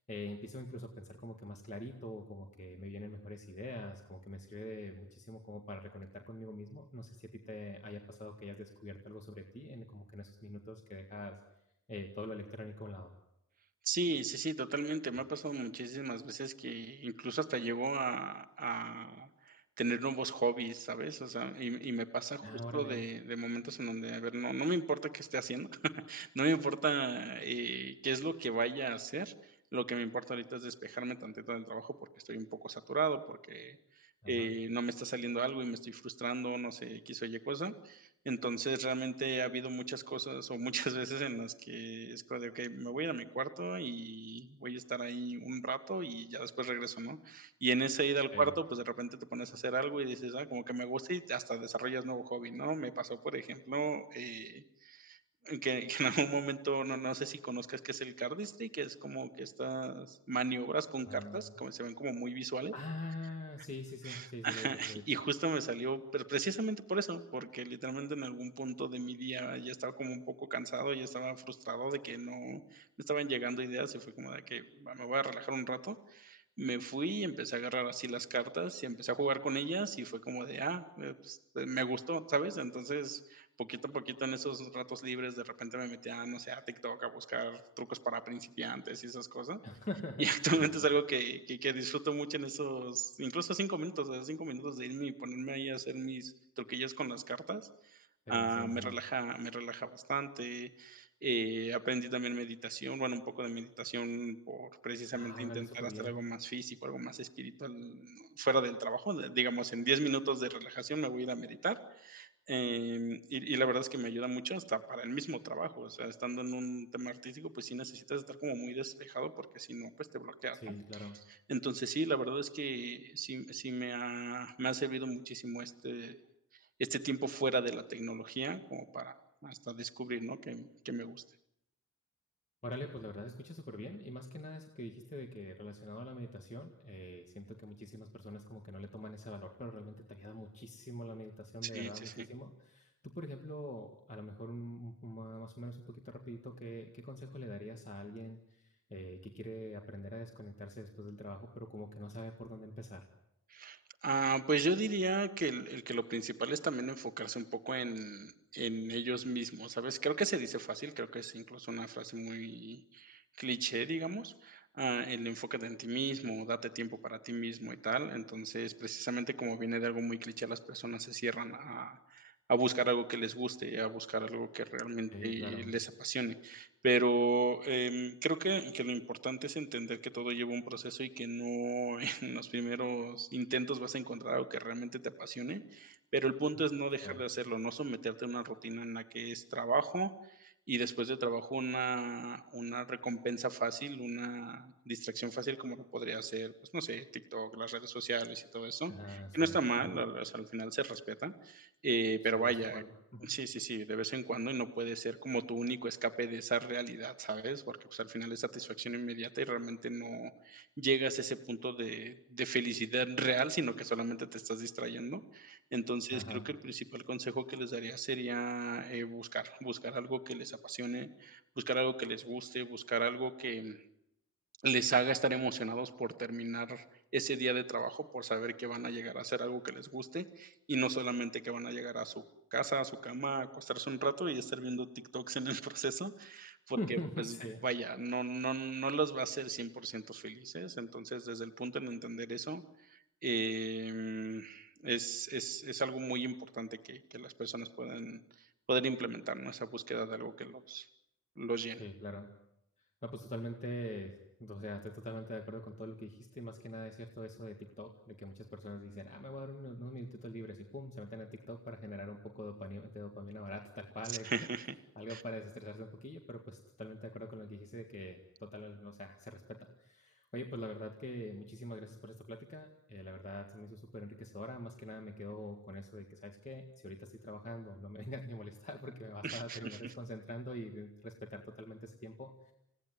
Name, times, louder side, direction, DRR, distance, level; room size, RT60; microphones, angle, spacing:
voice 1, 0.1-11.4 11.9-13.1 22.4-23.0 34.2-34.5 48.3-48.5 61.1-61.5 62.7-65.0 89.6-90.3 90.5-90.7 98.3-99.0 105.1-106.2 120.5-121.2 132.6-153.1 175.1-175.7 187.0-187.2 198.9-200.0 202.3-203.3 216.1-216.5 236.8-237.6 251.8-252.3 252.8-264.3 265.0-282.5, left 1 dB, 30° left, 4 dB, 1.9 m, -45 dB
voice 2, 13.8-22.4 22.7-29.3 29.7-31.9 32.3-33.8 34.3-55.2 55.4-62.7 64.0-89.6 90.2-97.6 98.3-121.0 121.5-126.2 126.8-129.1 129.4-131.2 141.7-142.3 153.5-190.1 190.4-202.8 203.2-223.8 224.6-226.8 227.1-232.1 232.5-234.9 235.1-237.3 237.6-242.6 243.2-248.2 248.7-250.8 251.4-251.8 264.2-264.7 265.1-265.2 279.2-279.6, right 3 dB, 40° right, 9 dB, 1.4 m, -36 dB
28.0 x 17.0 x 9.5 m, 0.80 s
head